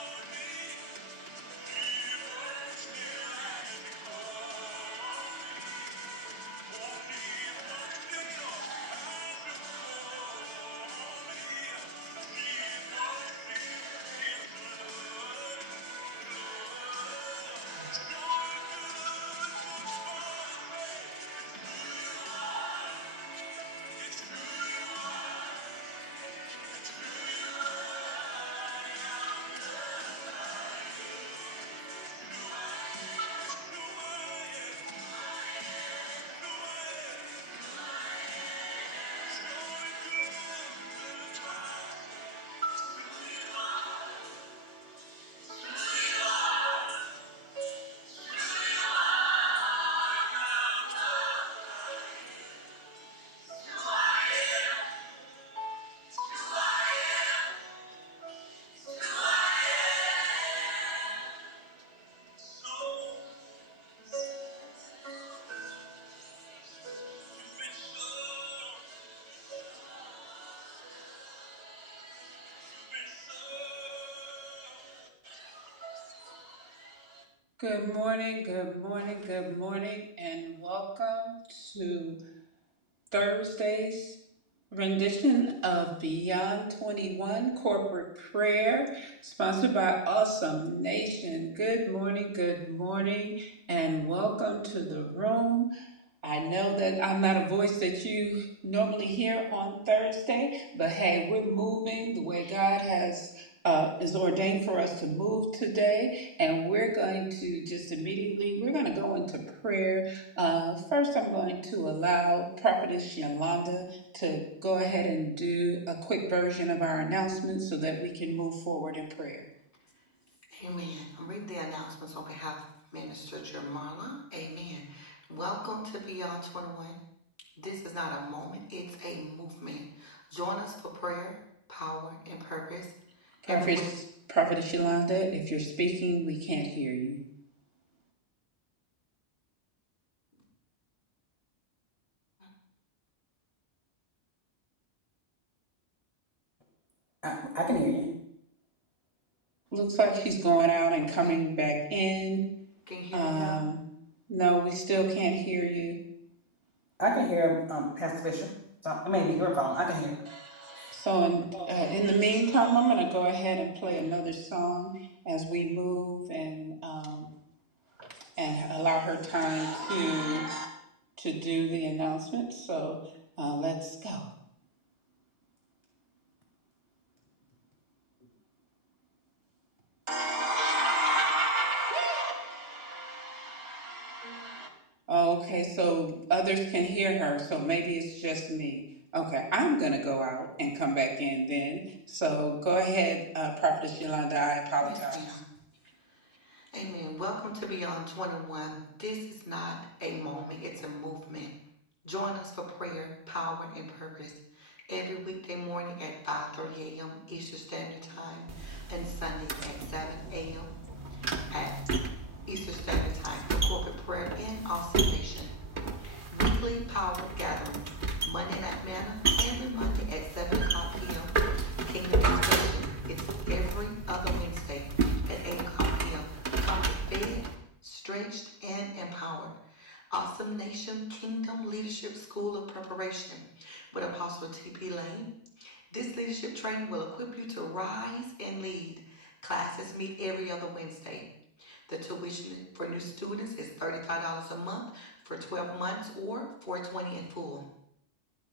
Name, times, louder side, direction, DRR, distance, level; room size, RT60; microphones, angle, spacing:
voice 1, 0.0-77.2 77.6-82.2 83.1-84.1 84.7-95.9 96.2-119.5 133.4-133.8 134.3-137.2 149.7-152.5 153.1-153.8 154.3-156.0 160.3-167.3 168.0-170.7 171.2-173.0 173.4-174.3 180.1-184.7 185.1-188.8 189.1-195.4 208.3-208.9 209.8-209.9 210.9-211.5 212.2-212.5, right 2 dB, 85° right, 1 dB, 2.7 m, -31 dB
voice 2, 120.5-122.6 122.9-127.0 127.6-131.4 131.7-132.9 133.2-133.9 142.4-142.5 151.2-151.3 152.9-153.7 194.8-195.4 196.4-201.5 202.0-210.7 211.1-211.7 212.5-215.5 216.0-227.5 227.8-235.3 235.6-241.2 241.6-247.7, left 1 dB, 50° left, -2 dB, 3.6 m, -37 dB
voice 3, 147.2-148.1 157.0-158.5 158.8-160.2 160.8-160.9 161.5-161.7, equal, 30° left, -1 dB, 1.9 m, -29 dB
sound 1, 208.5-227.5, right 3 dB, 50° right, 1.2 m, -32 dB
22.0 x 11.0 x 2.2 m, 0.70 s
omnidirectional pair, 1.2 m